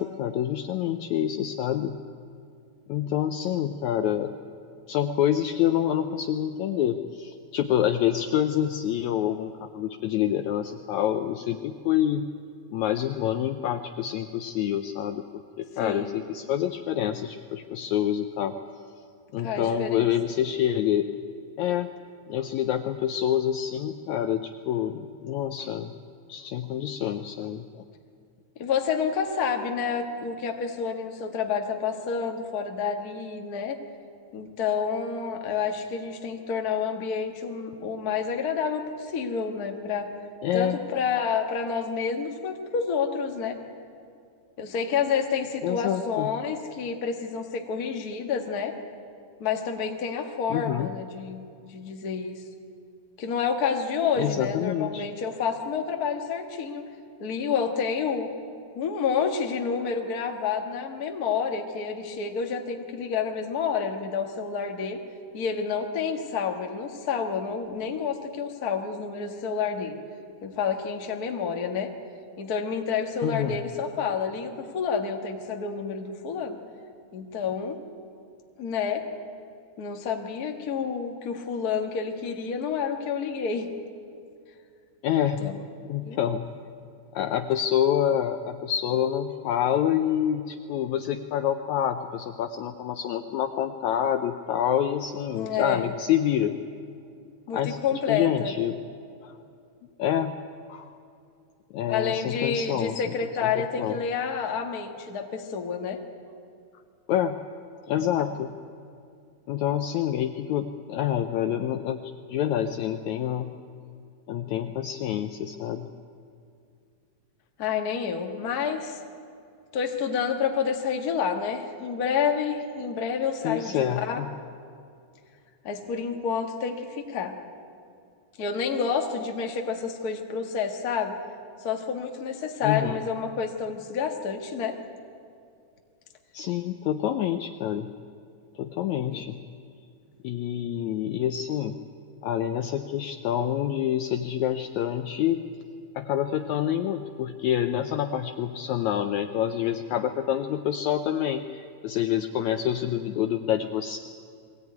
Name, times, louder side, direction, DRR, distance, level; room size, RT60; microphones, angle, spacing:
voice 1, 0.0-2.0 2.9-4.3 4.9-12.2 12.7-15.2 15.6-18.6 19.3-21.1 21.6-21.9 22.3-25.9 26.3-27.8 40.4-40.8 45.6-46.3 50.5-50.9 54.2-55.1 73.2-73.6 85.0-85.5 85.9-86.5 87.1-96.5 97.5-97.8 98.1-98.7 99.2-99.3 100.0-100.3 100.7-100.9 101.7-103.0 103.4-104.0 107.1-107.4 107.9-108.5 109.5-112.0 112.3-113.5 114.3-115.9 123.4-124.3 132.6-133.0 136.3-137.9 138.5-139.4 140.2-141.8 142.2-145.4 145.9-154.0, left 10 dB, 85° left, 7 dB, 1.6 m, -27 dB
voice 2, 15.8-16.2 19.4-20.1 28.6-33.8 34.3-40.1 40.5-43.6 44.6-48.7 49.4-52.4 53.2-56.8 57.2-58.3 58.7-65.0 65.3-70.0 70.4-71.9 72.4-76.6 77.1-77.8 78.6-79.1 79.8-83.7 85.4-85.6 86.0-86.2 95.3-95.9 97.5-98.5 101.9-106.0 117.6-119.0 119.7-124.2 125.6-127.3 128.4-131.2 131.6-134.8 139.1-139.2, left 6 dB, 50° left, 3 dB, 1.1 m, -29 dB
22.0 x 17.0 x 9.5 m, 2.4 s
omnidirectional pair, 4.2 m